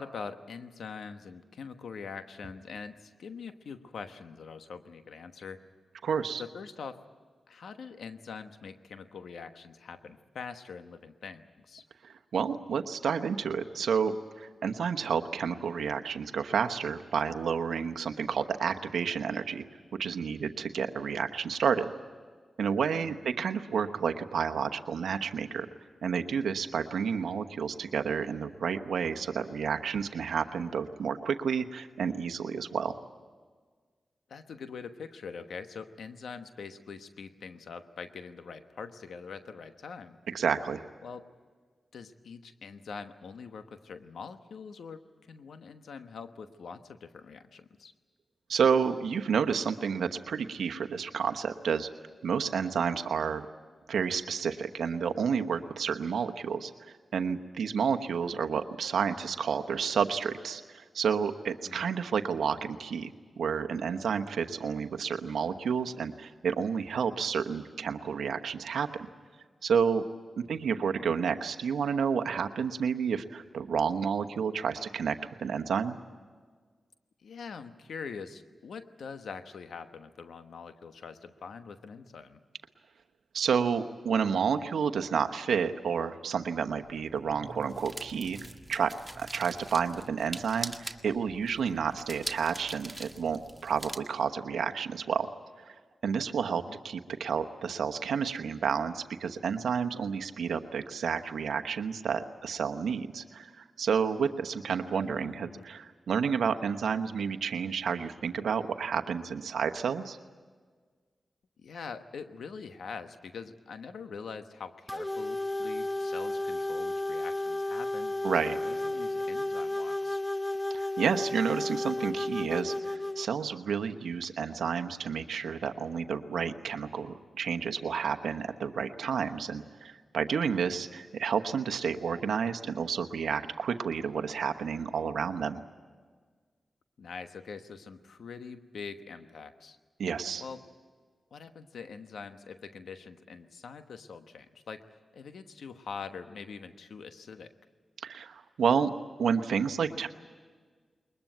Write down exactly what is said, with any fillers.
about enzymes and chemical reactions, and it's given me a few questions that I was hoping you could answer. Of course. So, first off, how do enzymes make chemical reactions happen faster in living things? Well, let's dive into it. So, enzymes help chemical reactions go faster by lowering something called the activation energy, which is needed to get a reaction started. In a way, Hmm. they kind of work like a biological matchmaker, and they do this by bringing molecules together in the right way so that reactions can happen both more quickly and easily as well. That's a good way to picture it, okay? So, enzymes basically speed things up by getting the right parts together at the right time. Exactly. Well, does each enzyme only work with certain molecules, or can one enzyme help with lots of different reactions? So you've noticed something that's pretty key for this concept, as most enzymes are very specific and they'll only work with certain molecules. And these molecules are what scientists call their substrates. So it's kind of like a lock and key, where an enzyme fits only with certain molecules and it only helps certain chemical reactions happen. So I'm thinking of where to go next. Do you want to know what happens maybe if the wrong molecule tries to connect with an enzyme? Yeah, I'm curious. What does actually happen if the wrong molecule tries to bind with an enzyme? So, when a molecule does not fit, or something that might be the wrong quote unquote key try, uh, tries to bind with an enzyme, it will usually not stay attached and it won't probably cause a reaction as well. And this will help to keep the, kel- the cell's chemistry in balance because enzymes only speed up the exact reactions that a cell needs. So, with this, I'm kind of Ah, wondering, has learning about enzymes maybe changed how you think about what happens inside cells? yeah, it really has, because I never realized how carefully cells control which reactions happen Right. using these enzyme locks. Yes, you're noticing something key as cells really use enzymes to make sure that only the right chemical changes will happen at the right times. And by doing this, it helps them to stay organized and also react quickly to what is happening all around them. Nice. Okay, so some pretty big impacts. Yes. Well, what happens to enzymes if the conditions inside the cell change? Like if it gets too hot or maybe even too acidic? Well, when things like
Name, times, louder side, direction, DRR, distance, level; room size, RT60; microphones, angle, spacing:
voice 1, 0.0-5.6 6.4-7.0 7.5-11.8 22.9-23.2 34.3-40.2 41.0-41.3 41.9-45.0 45.3-47.9 61.6-61.9 70.4-71.1 77.2-82.4 96.6-96.8 104.9-105.6 111.6-120.2 137.0-139.8 140.4-140.6 141.3-147.5, left 5 dB, 85° left, 9 dB, 1.2 m, -44 dB
voice 2, 6.0-6.4 12.0-19.6 20.0-21.9 22.6-25.7 26.0-32.9 40.3-40.8 48.5-51.9 52.2-53.5 53.9-68.9 69.6-70.0 70.5-76.0 83.3-88.4 88.7-95.3 95.6-110.2 118.2-118.6 120.7-135.6 140.0-140.4 148.0-148.9 149.2-150.1, right 6 dB, 90° right, 7 dB, 1.0 m, -30 dB
sound 1, 86.6-94.0, right 1 dB, 10° right, 1.7 m, -43 dB
sound 2, 114.9-123.3, left 1 dB, 15° left, 0.7 m, -32 dB
22.0 x 21.0 x 9.2 m, 1.5 s
cardioid pair, 55°, 0 cm